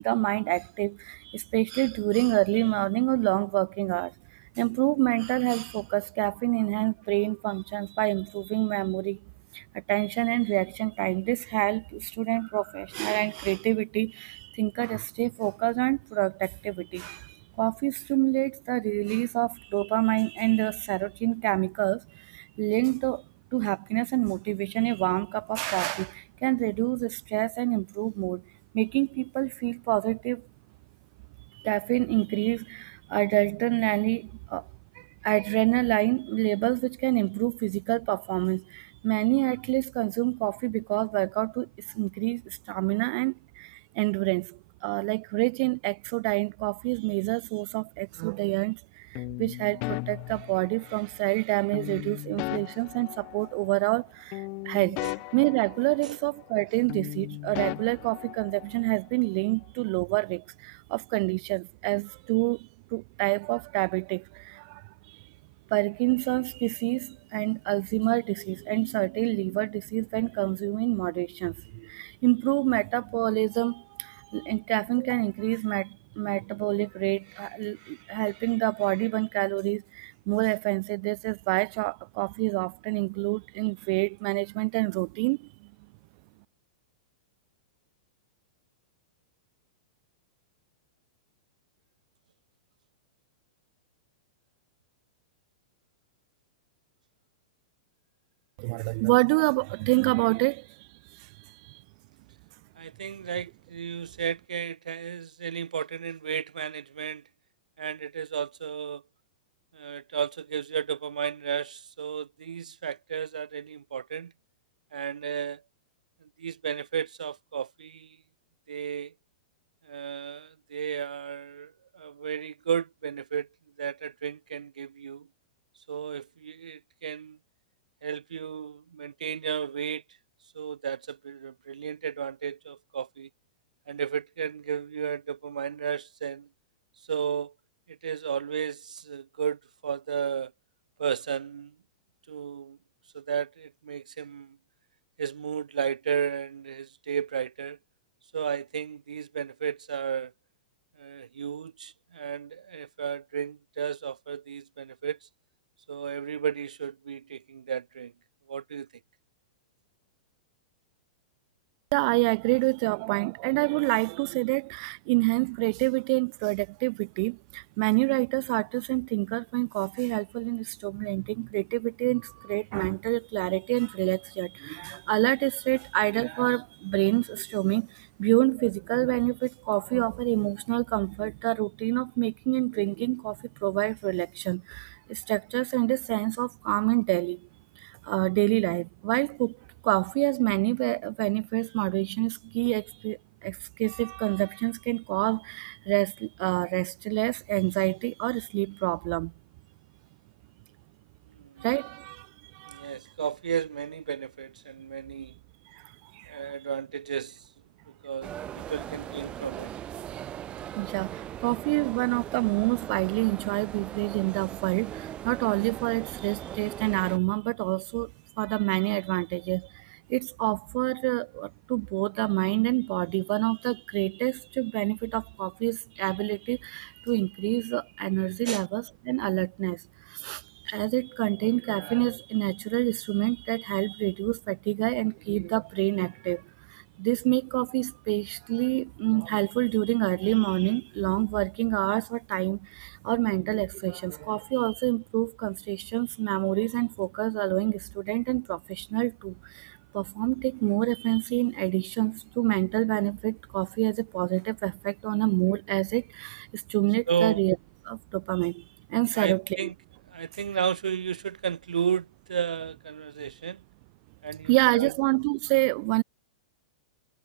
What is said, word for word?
the mind active, especially during early morning or long working hours. Improve mental health focus. Caffeine enhance brain functions by improving memory, attention, and reaction time. This helps student, professional, and creativity thinkers stay focused on productivity. Coffee stimulates the release of dopamine and the serotonin chemicals linked to, to happiness and motivation. A warm cup of coffee can reduce stress and improve mood, making people feel positive. Caffeine increase adrenaline, uh, adrenaline levels, which can improve physical performance. Many athletes consume coffee because workout to is- increase stamina and endurance. Uh, like rich in exodient, coffee is major source of exodients, which help protect the body from cell damage, reduce infections, and support overall health. May regular risks of certain disease, a regular coffee consumption has been linked to lower risks of conditions as to, to type of diabetics, Parkinson's disease and Alzheimer's disease and certain liver disease when consumed in moderation. Improve metabolism and caffeine can increase met- metabolic rate, hel- helping the body burn calories more efficiently. This is why cho- coffee is often included in weight management and routine. What do you ab- think about it? I think, like you said, कि it is really important in weight management, and it is also uh, it also gives you a dopamine rush. So these factors are really important, and uh, these benefits of coffee, they uh, they are a very good benefit that a drink can give you. So if you, it can help you maintain your weight, so that's a br- brilliant advantage of coffee. And if it can give you a dopamine rush, then so it is always uh, good for the person to, so that it makes him his mood lighter and his day brighter. So I think these benefits are uh, huge, and if a drink does offer these benefits, so everybody should be taking that drink. What do you think? Yeah, I agreed with your point, and I would like to say that enhance creativity and productivity. Many writers, artists, and thinkers find coffee helpful in stimulating creativity and create mental clarity and relax yet. Alert state ideal for brainstorming. Beyond physical benefit, coffee offers emotional comfort. The routine of making and drinking coffee provides relaxation, structures, and a sense of calm in daily uh, daily life. While cook- coffee has many be- benefits, moderation is key. Ex- excessive consumptions can cause rest, uh, restless, anxiety, or sleep problem. Mm. Right? Yes, coffee has many benefits and many uh, advantages because people can gain from it. Yeah, coffee is one of the most widely enjoyed beverages in the world, not only for its rich taste and aroma, but also for the many advantages it's offered uh, to both the mind and body. One of the greatest benefit of coffee is ability to increase uh, energy levels and alertness. As it contains caffeine is a natural instrument that help reduce fatigue and keep the brain active. This makes coffee especially mm, helpful during early morning, long working hours, or time or mental exertions. Coffee also improves concentration, memories, and focus, allowing student and professional to perform take more efficiency. In addition to mental benefit, coffee has a positive effect on a mood as it stimulates the So release of dopamine and I serotonin. think I think now should, you should conclude the conversation, and you Yeah, I just should. want to say one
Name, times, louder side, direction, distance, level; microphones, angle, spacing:
voice 1, 0.0-4.1 4.6-9.2 9.5-23.2 23.5-28.4 28.7-30.5 31.6-34.6 35.0-41.7 41.9-55.0 55.3-65.2 65.7-85.5 98.6-100.7 101.2-101.3 101.6-101.8 161.9-187.5 187.8-189.6 189.8-199.3 201.6-202.3 202.5-202.9 205.7-205.8 206.1-206.3 210.8-218.1 218.4-229.8 230.1-236.4 236.7-257.6 257.8-258.6 258.9-259.7 264.4-266.0, right 28 dB, 50° right, 1.0 m, -27 dB
sound 1, 49.1-51.1 51.7-54.0 54.3-56.6 56.9-58.9, left 36 dB, 45° left, 0.4 m, -37 dB
voice 2, 102.8-107.2 107.8-109.0 109.7-114.3 114.9-115.6 116.4-118.2 118.7-119.1 119.9-123.5 123.8-125.3 125.9-127.4 128.0-130.0 130.5-133.3 133.9-136.5 137.1-137.5 137.9-140.5 141.0-141.7 142.3-142.8 143.1-144.6 145.2-147.8 148.3-150.3 151.0-155.2 155.9-158.1 158.5-158.9 201.4-201.7 202.7-205.3 206.3-207.4 208.0-209.7 228.5-228.6 257.1-257.4 259.1-259.7 260.1-263.6 264.2-264.9, right 8 dB, 90° right, 0.4 m, -33 dB
sound 2, 208.2-217.2, right 11 dB, 30° right, 1.7 m, -39 dB
hypercardioid pair, 125°, 4 cm